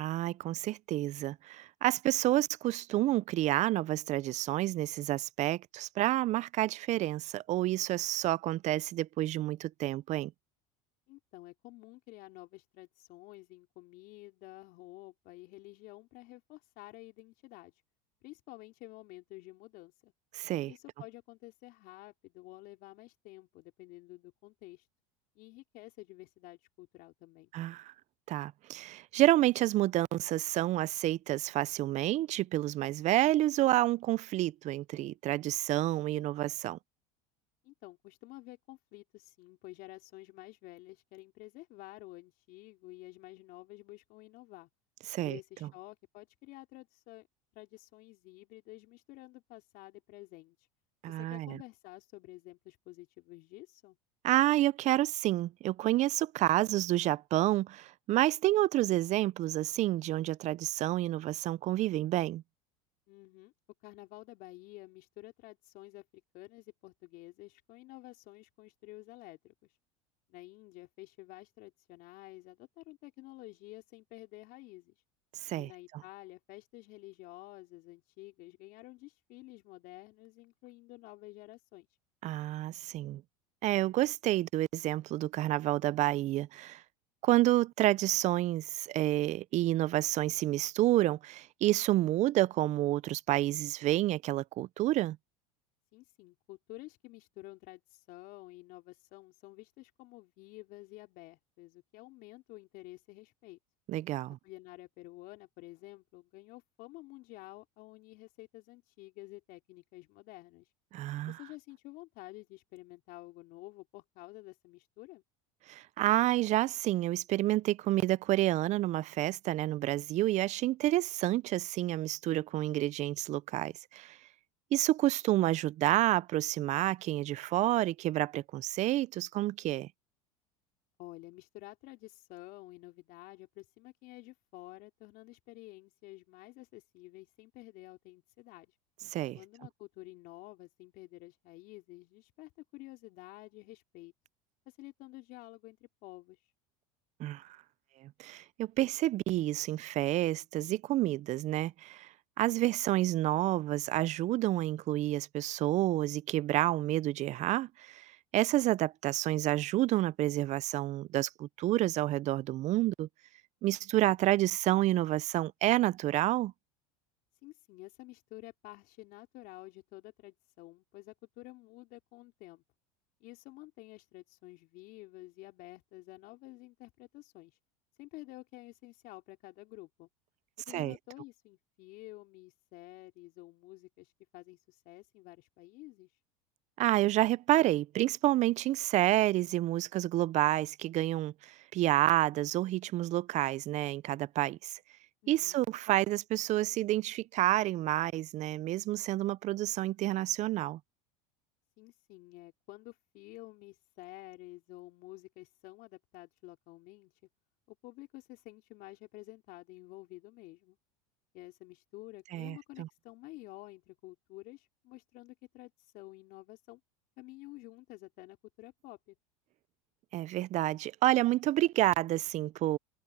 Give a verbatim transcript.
Ai, com certeza. As pessoas costumam criar novas tradições nesses aspectos para marcar a diferença, ou isso é só acontece depois de muito tempo, hein? Então, é comum criar novas tradições em comida, roupa e religião para reforçar a identidade, principalmente em momentos de mudança. Isso Certo. pode acontecer rápido ou levar mais tempo, dependendo do contexto, e enriquece a diversidade cultural também. Ah, tá. Geralmente as mudanças são aceitas facilmente pelos mais velhos ou há um conflito entre tradição e inovação? Então, costuma haver conflito sim, pois gerações mais velhas querem preservar o antigo e as mais novas buscam inovar. E esse Certo. choque pode criar tradiçõ- tradições híbridas misturando passado e presente. Você quer Ah, é. conversar sobre exemplos positivos disso? Ah, eu quero sim. Eu conheço casos do Japão, mas tem outros exemplos assim de onde a tradição e inovação convivem bem? Uhum. O Carnaval da Bahia mistura tradições africanas e portuguesas com inovações com os trios elétricos. Na Índia, festivais tradicionais adotaram tecnologia sem perder raízes. E na Certo. Itália, festas religiosas antigas ganharam desfiles modernos, incluindo novas gerações. Ah, sim. É, eu gostei do exemplo do Carnaval da Bahia. Quando tradições, eh, e inovações se misturam, isso muda como outros países veem aquela cultura? Sim, sim, culturas que misturam tradição e inovação são vistas como vivas e abertas, o que aumenta o interesse e respeito. A Legal. culinária peruana, por exemplo, ganhou fama mundial ao unir receitas antigas e técnicas modernas. Você Ah. já sentiu vontade de experimentar algo novo por causa dessa mistura? Ai, já sim, eu experimentei comida coreana numa festa, né, no Brasil e achei interessante assim a mistura com ingredientes locais. Isso costuma ajudar a aproximar quem é de fora e quebrar preconceitos? Como que é? Olha, misturar tradição e novidade aproxima quem é de fora, tornando experiências mais acessíveis sem perder a autenticidade. Quando Certo. uma cultura inova sem perder as raízes, desperta curiosidade e respeito, facilitando o diálogo entre povos. Ah, é. Eu percebi isso em festas e comidas, né? As versões novas ajudam a incluir as pessoas e quebrar o medo de errar? Essas adaptações ajudam na preservação das culturas ao redor do mundo? Misturar tradição e inovação é natural? Sim, sim, essa mistura é parte natural de toda a tradição, pois a cultura muda com o tempo. Isso mantém as tradições vivas e abertas a novas interpretações, sem perder o que é essencial para cada grupo. Você já notou Certo. isso em filmes, séries ou músicas que fazem sucesso em vários países? Ah, eu já reparei, principalmente em séries e músicas globais que ganham piadas ou ritmos locais, né, em cada país. Isso Uhum. faz as pessoas se identificarem mais, né, mesmo sendo uma produção internacional. Sim, sim. É, quando filmes, séries ou músicas são adaptados localmente, o público se sente mais representado e envolvido mesmo. E essa mistura cria uma Certo. conexão maior entre culturas, mostrando que tradição e inovação caminham juntas até na cultura pop. É verdade. Olha, muito obrigada, assim, por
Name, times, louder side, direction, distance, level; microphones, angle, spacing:
voice 1, 0.0-10.3 20.3-20.7 27.5-27.9 28.3-36.8 45.1-45.7 51.0-51.6 54.2-62.4 75.4-76.0 82.2-83.2 83.6-86.8 87.2-95.2 103.9-104.4 110.9-111.3 115.7-124.2 124.7-129.9 139.1-139.4 147.2-147.5 148.0-152.1 152.4-158.1 158.3-163.1 163.6-166.5 180.7-180.9 186.8-194.7 195.3-200.8 212.3-212.9 220.1-222.8, right 15 dB, 45° right, 0.5 m, -29 dB
voice 2, 11.1-17.7 18.2-20.1 20.7-24.8 25.3-27.5 37.6-44.7 45.2-47.3 47.5-50.6 51.0-54.0 63.1-63.5 63.8-69.7 70.3-75.0 75.6-81.9 95.9-103.6 104.4-110.7 111.2-115.2 131.0-138.7 139.3-144.1 144.8-146.4 167.4-172.6 173.2-177.6 178.0-180.1 180.6-186.1 195.2-195.6 201.8-207.1 207.7-210.8 211.3-216.8 217.2-219.2, left 20 dB, 60° left, 4.3 m, -51 dB
supercardioid pair, 105°, 17 cm